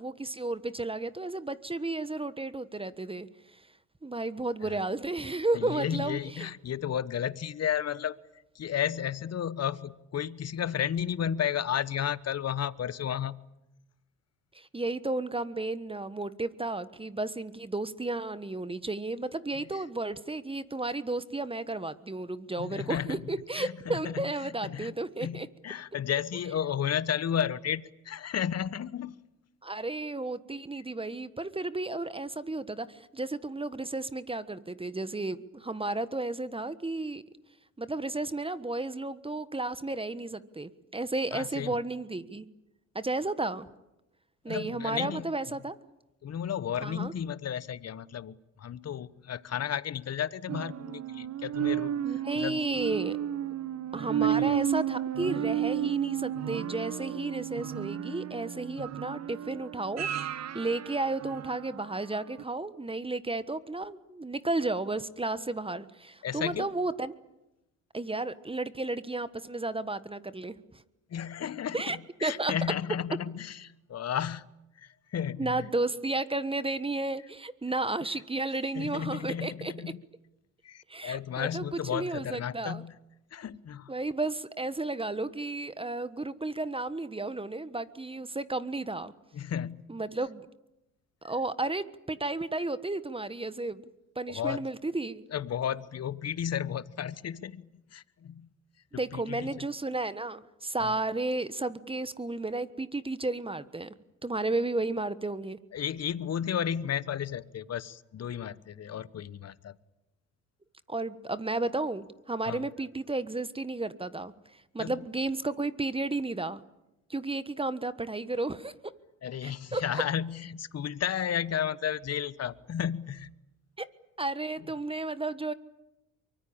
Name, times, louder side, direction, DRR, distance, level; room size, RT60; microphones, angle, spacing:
voice 1, 0.0-3.3 4.0-6.5 14.5-25.5 29.6-37.2 37.8-42.5 42.9-43.7 44.4-45.8 46.8-47.1 52.0-53.2 53.9-67.1 67.9-70.5 71.7-72.5 75.4-79.7 80.9-82.8 83.9-89.1 89.9-90.5 91.2-93.8 94.1-95.2 98.9-103.9 104.2-105.6 110.9-116.6 117.1-118.7 119.4-120.0 123.8-123.9 124.2-125.5, right 2 dB, 15° right, 14 dB, 1.3 m, -33 dB
voice 2, 5.5-8.2 8.5-13.4 19.7-19.8 22.6-23.2 23.6-24.9 25.2-29.2 41.3-41.8 44.5-45.3 46.2-52.6 54.2-54.6 66.2-66.7 71.1-74.5 74.8-75.6 78.7-80.0 80.6-83.0 83.3-83.9 89.3-89.9 94.3-94.7 95.3-98.5 98.9-99.6 100.8-100.9 105.7-109.7 112.5-112.6 114.8-114.9 119.2-123.3, left 9 dB, 40° left, 18 dB, 1.1 m, -33 dB
sound 1, 50.5-62.0 62.4-62.5, right 11 dB, 45° right, 1.2 m, -32 dB
24.0 x 24.0 x 8.7 m, 0.94 s
hypercardioid pair, 60°, 38 cm